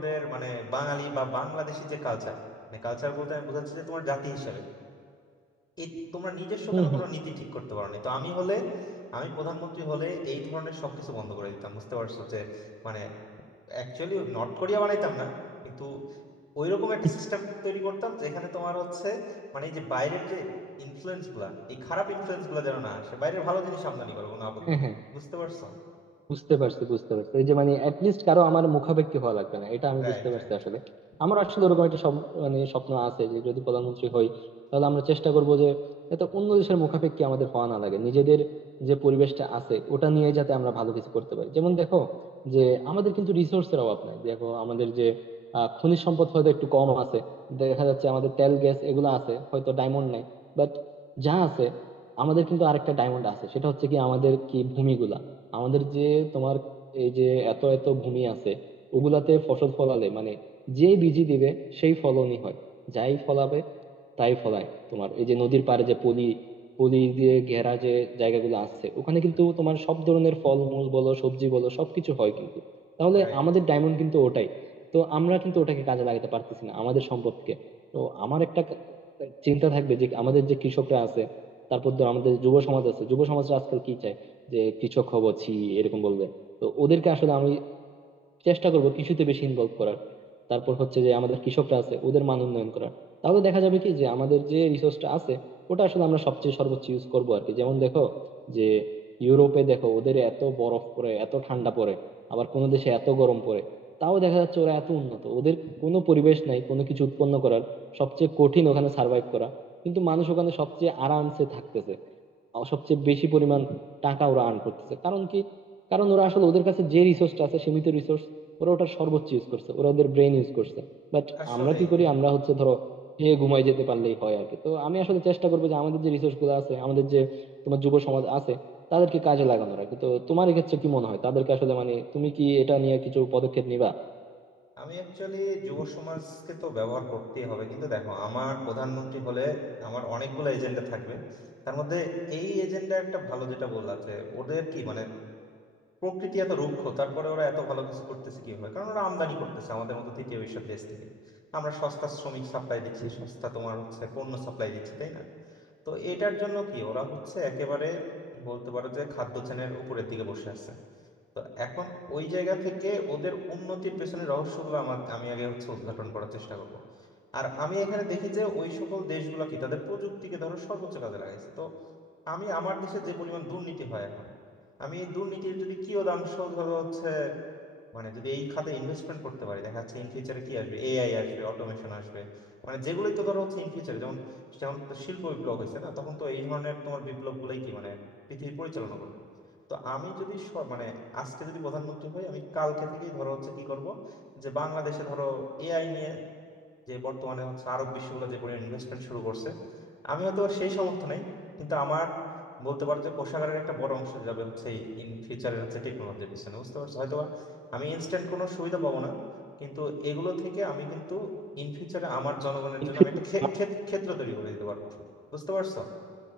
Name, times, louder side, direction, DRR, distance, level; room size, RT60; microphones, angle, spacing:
voice 1, 0.0-2.4 2.7-4.6 5.8-8.7 9.1-13.1 13.7-15.4 15.6-16.0 16.6-19.2 19.5-20.5 20.8-25.7 29.9-30.5 73.1-73.4 121.4-121.9 134.8-141.2 141.7-145.1 146.0-151.1 151.5-155.3 155.9-158.1 158.3-160.8 161.4-166.8 167.3-171.7 172.3-174.1 174.8-177.3 177.9-182.3 182.6-184.2 184.6-188.0 188.3-189.1 189.7-194.0 194.4-196.2 196.9-199.6 200.0-201.3 201.6-202.1 202.6-207.3 207.7-209.2 209.6-211.3 211.6-214.9 215.3-215.9, left 1 dB, 20° left, 5 dB, 5.2 m, -33 dB
voice 2, 6.7-7.0 24.6-25.0 26.3-30.8 31.2-34.3 34.7-35.8 36.1-38.5 38.8-42.1 42.4-45.2 45.5-47.2 47.5-50.2 50.6-50.7 51.2-51.7 52.2-55.2 55.5-56.6 56.9-58.6 58.9-60.4 60.7-62.6 62.9-63.6 64.2-66.4 66.8-72.5 73.0-74.5 74.9-77.6 77.9-78.8 79.2-81.3 81.7-84.1 84.5-86.3 86.6-87.6 88.4-90.0 90.5-92.9 93.2-95.4 95.7-98.1 98.5-98.8 99.2-102.0 102.3-103.6 104.0-107.6 107.9-109.5 109.8-112.0 112.5-114.7 115.0-115.5 115.9-118.3 118.6-120.8 121.1-122.8 123.2-127.3 127.7-128.6 128.9-134.0 212.8-213.0, right 6 dB, 30° right, 7 dB, 0.7 m, -24 dB
27.0 x 26.0 x 6.8 m, 2.1 s
cardioid pair, 90°, 20 cm